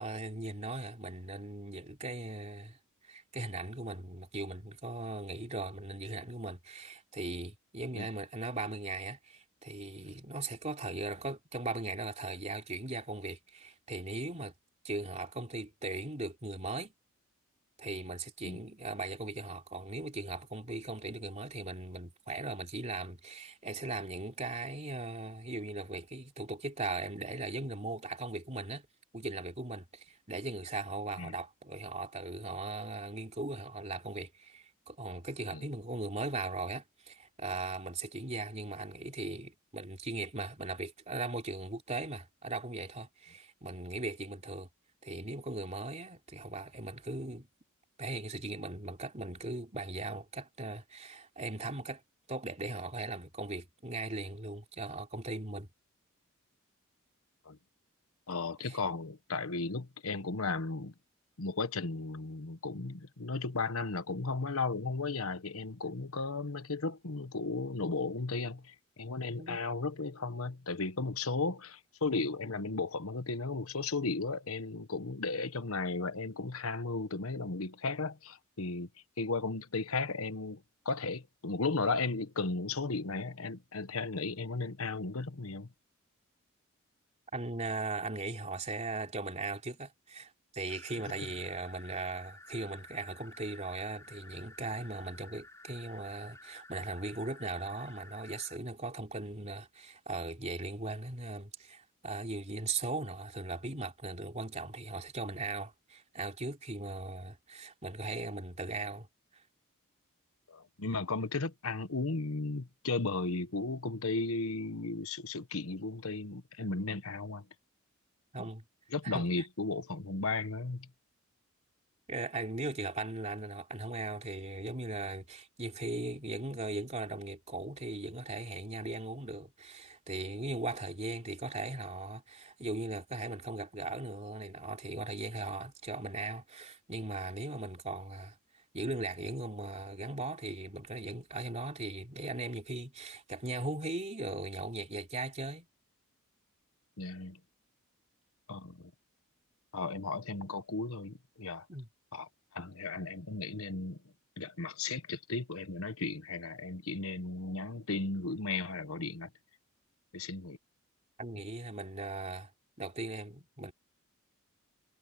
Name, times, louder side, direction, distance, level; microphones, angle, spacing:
voice 1, 0.0-2.8 3.0-14.5 14.8-16.9 17.8-28.9 29.1-44.7 45.0-47.5 48.0-52.0 52.3-55.7 58.6-58.8 69.4-69.6 87.3-109.1 109.3-109.4 118.3-118.6 119.0-119.2 122.1-138.4 138.7-145.7 151.7-151.9 161.2-162.5 162.8-163.7, right 2 dB, 30° right, 3.6 m, -39 dB
voice 2, 58.3-60.9 61.4-78.9 79.2-85.7 110.5-117.4 118.4-118.5 118.9-120.9 147.0-147.4 148.5-148.9 149.7-151.7 152.1-154.0 154.4-159.3 160.1-160.6, left 3 dB, 85° left, 1.2 m, -35 dB
sound 1, 90.7-98.6, left 2 dB, 15° left, 5.5 m, -53 dB
head